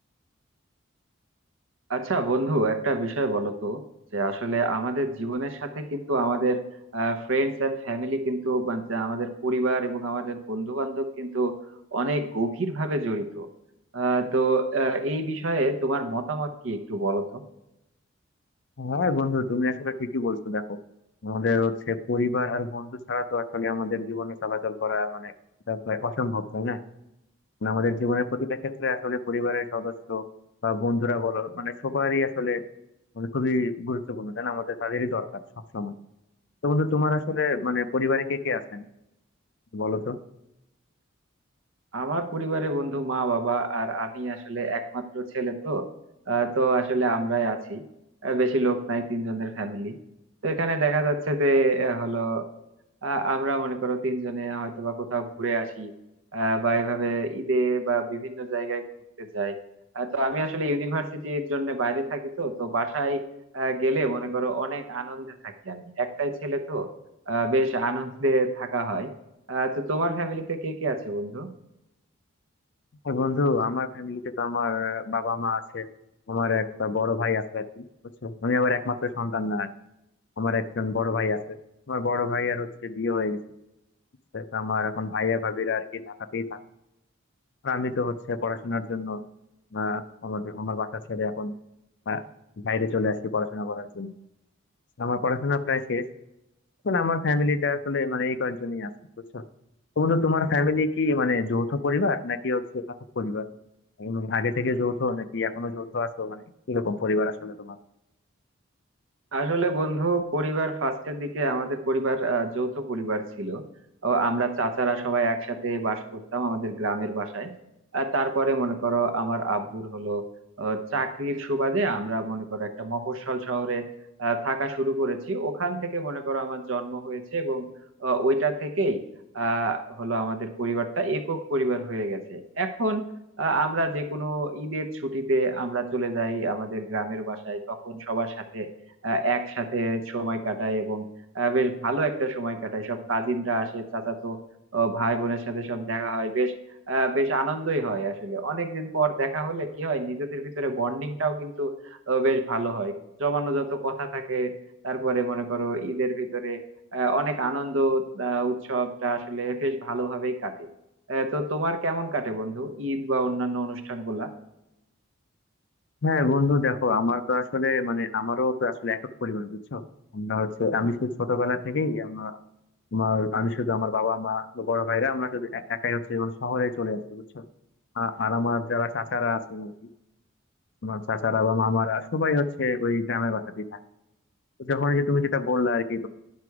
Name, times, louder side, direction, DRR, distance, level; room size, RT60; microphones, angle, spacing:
voice 1, 1.9-3.8 4.1-6.6 6.9-11.5 11.9-13.5 13.9-17.4 41.9-45.9 46.3-47.8 48.2-50.0 50.4-52.5 53.0-55.9 56.3-58.8 59.2-59.6 59.9-63.2 63.5-66.9 67.3-69.1 69.5-71.5 109.3-113.6 114.0-117.5 117.9-120.2 120.6-123.8 124.2-127.7 128.0-129.0 129.3-133.0 133.4-138.7 139.0-141.1 141.3-144.4 144.7-146.5 146.9-152.9 153.2-154.5 154.8-156.6 156.9-160.7 161.1-164.3, right 2 dB, 75° right, 8 dB, 0.8 m, -27 dB
voice 2, 18.8-20.8 21.2-25.3 25.7-26.8 27.6-30.2 30.6-32.6 33.2-35.4 35.7-36.0 36.6-38.9 39.7-40.2 73.0-75.9 76.3-77.8 78.2-79.7 80.4-81.4 81.9-83.4 84.3-86.6 87.6-89.2 89.7-91.6 92.1-92.2 92.6-94.1 95.0-96.0 96.8-98.9 99.3-99.4 100.0-103.5 104.0-107.8 166.0-169.8 170.1-172.4 172.9-177.4 178.0-179.9 180.8-183.8 184.6-186.1, left 4 dB, 55° left, 11 dB, 0.5 m, -27 dB
9.5 x 5.9 x 4.7 m, 0.88 s
head